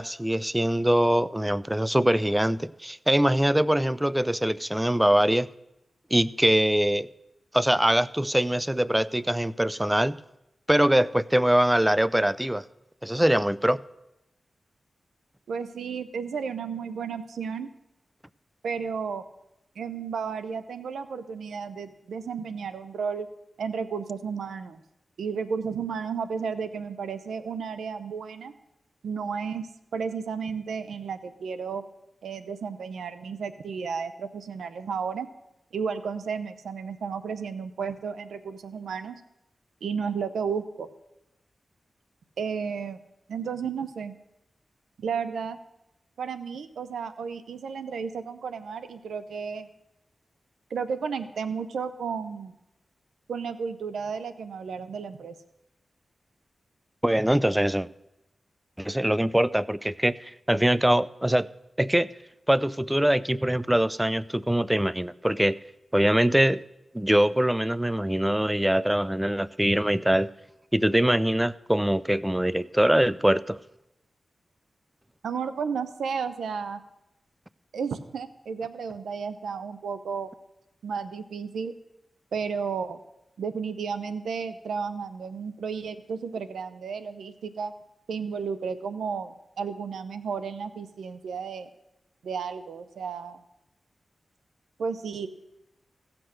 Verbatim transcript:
sigue siendo una empresa súper gigante. E imagínate, por ejemplo, que te seleccionen en Bavaria y que, o sea, hagas tus seis meses de prácticas en personal, pero que después te muevan al área operativa. Eso sería muy pro. Pues sí, esa sería una muy buena opción, pero en Bavaria tengo la oportunidad de desempeñar un rol en recursos humanos. Y recursos humanos, a pesar de que me parece un área buena, no es precisamente en la que quiero eh, desempeñar mis actividades profesionales ahora. Igual con Cemex, a mí me están ofreciendo un puesto en recursos humanos y no es lo que busco. Eh, entonces, no sé. La verdad, para mí, o sea, hoy hice la entrevista con Coremar y creo que, creo que conecté mucho con, con la cultura de la que me hablaron de la empresa. Bueno, entonces eso, eso es lo que importa, porque es que al fin y al cabo, o sea, es que para tu futuro de aquí, por ejemplo, a dos años, ¿tú cómo te imaginas? Porque obviamente yo por lo menos me imagino ya trabajando en la firma y tal, y tú te imaginas como que como directora del puerto. Amor, pues no sé, o sea, esa, esa pregunta ya está un poco más difícil, pero definitivamente trabajando en un proyecto súper grande de logística que involucre como alguna mejora en la eficiencia de, de algo, o sea, pues sí,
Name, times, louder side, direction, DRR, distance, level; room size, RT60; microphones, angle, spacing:
voice 1, 0.0-5.5 6.1-7.1 7.5-10.2 10.7-12.6 13.0-13.8 57.0-57.9 58.8-61.5 61.8-62.1 62.5-65.6 65.9-66.6 66.9-70.3 70.7-73.6, right 1 dB, 10° right, 20 dB, 0.4 m, -23 dB
voice 2, 15.5-17.7 18.6-19.2 19.8-23.3 23.6-24.8 25.2-28.5 29.0-29.7 29.9-31.8 32.2-35.3 35.7-39.2 39.8-40.9 42.4-43.0 43.3-44.1 45.0-45.6 46.2-49.7 50.7-52.5 53.3-55.3 75.2-76.8 77.7-80.3 80.8-81.7 82.3-83.0 83.4-87.7 88.1-91.7 92.2-93.4 94.8-95.3, right 6 dB, 90° right, 11 dB, 0.6 m, -33 dB
15.5 x 6.0 x 6.4 m, 0.89 s
cardioid pair, 40°, 0 cm